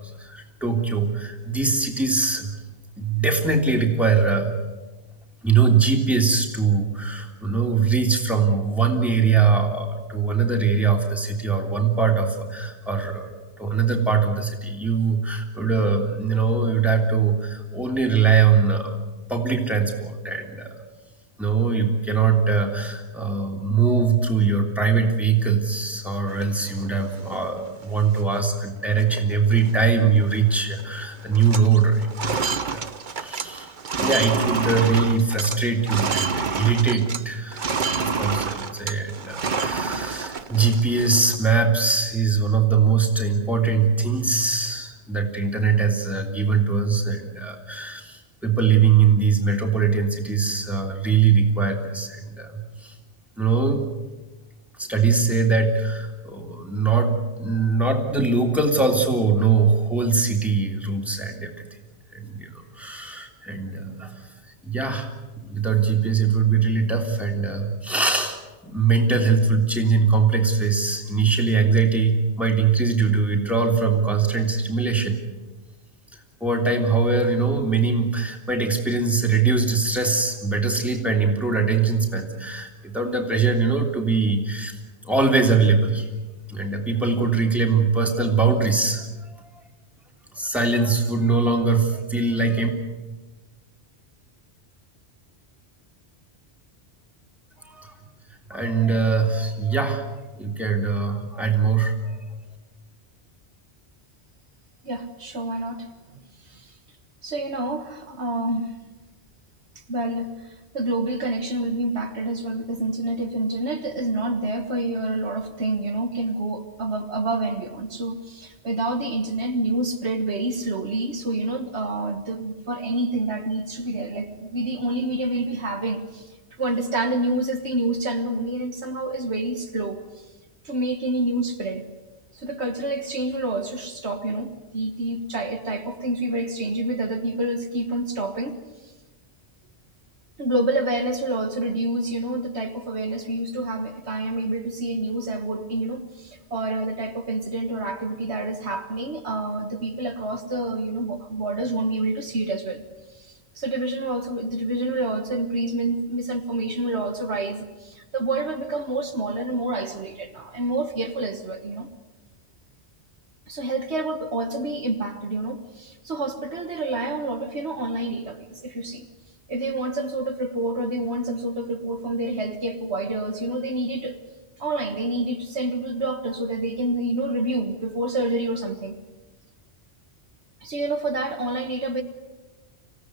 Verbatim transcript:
Tokyo. These cities definitely require uh, you know G P S to you know reach from one area to another area of the city, or one part of or to another part of the city. You would uh, you know you'd have to only rely on uh, public transport, and uh, no, you cannot uh, uh, move through your private vehicles, or else you would have uh, want to ask direction every time you reach a new road, right? And uh, yeah, it would uh, really frustrate you and irritate, of course, I would say. And uh, G P S maps is one of the most important things that internet has uh, given to us, and uh, people living in these metropolitan cities uh, really require this. And uh, you know, studies say that uh, not not the locals also know whole city routes and everything, and you know and uh, yeah, without G P S it would be really tough, and uh, mental health would change in complex ways. Initially, anxiety might increase due to withdrawal from constant stimulation. Over time, however, you know many might experience reduced stress, better sleep, and improved attention spans without the pressure, you know, to be always available. And uh, people could reclaim personal boundaries. Silence would no longer feel like em- and uh, yeah, you can uh, add more. Yeah, sure, why not? So, you know, um, well, the global connection will be impacted as well because internet, if internet is not there for you, a lot of things, you know, can go above, above and beyond. So, without the internet, news spread very slowly. So, you know, uh, the for anything that needs to be there, like we the only media we'll be having to understand the news is the news channel only, and somehow is very slow to make any news spread. So the cultural exchange will also stop. You know, the, the chi- type of things we were exchanging with other people will keep on stopping. Global awareness will also reduce. You know, the type of awareness we used to have. If I am able to see a news, I would, you know, or uh, the type of incident or activity that is happening, uh, the people across the you know bo- borders won't be able to see it as well. So division will also the division will also increase. Min- misinformation will also rise. The world will become more smaller and more isolated now, and more fearful as well. You know, so healthcare will also be impacted. You know, so hospital they rely on a lot of you know online database. If you see, if they want some sort of report or they want some sort of report from their healthcare providers, you know they need it online. They need it to send to the doctor so that they can you know review before surgery or something. So you know for that online database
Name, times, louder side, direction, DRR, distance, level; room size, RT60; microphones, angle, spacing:
voice 1, 0.0-2.6 3.0-4.6 5.4-19.0 19.3-20.8 21.4-32.9 33.2-52.9 53.4-53.9 54.8-61.6 62.1-64.1 64.6-68.4 68.6-75.2 76.4-84.8 85.0-86.1 86.5-89.3 90.3-92.7 97.6-97.9 98.5-102.2, right 5 dB, ahead, 2 dB, 3.2 m, -22 dB
sound 1, 26.3-27.4 27.8-27.9 28.2-28.5 29.0-29.2 29.5-30.5 30.8-31.0 31.3-37.2 37.5-41.4, right 5 dB, 45° right, 1.1 m, -28 dB
voice 2, 104.8-105.9 106.5-106.7 107.2-108.7 109.9-110.5 110.7-126.3 126.6-130.3 130.6-131.9 132.3-138.6 140.4-152.8 153.1-161.9 163.5-169.1 169.5-174.2 174.6-178.9 180.6-182.0, right 2 dB, 75° right, 6 dB, 1.8 m, -27 dB
25.5 x 16.5 x 9.5 m, 1.2 s
omnidirectional pair, 1.1 m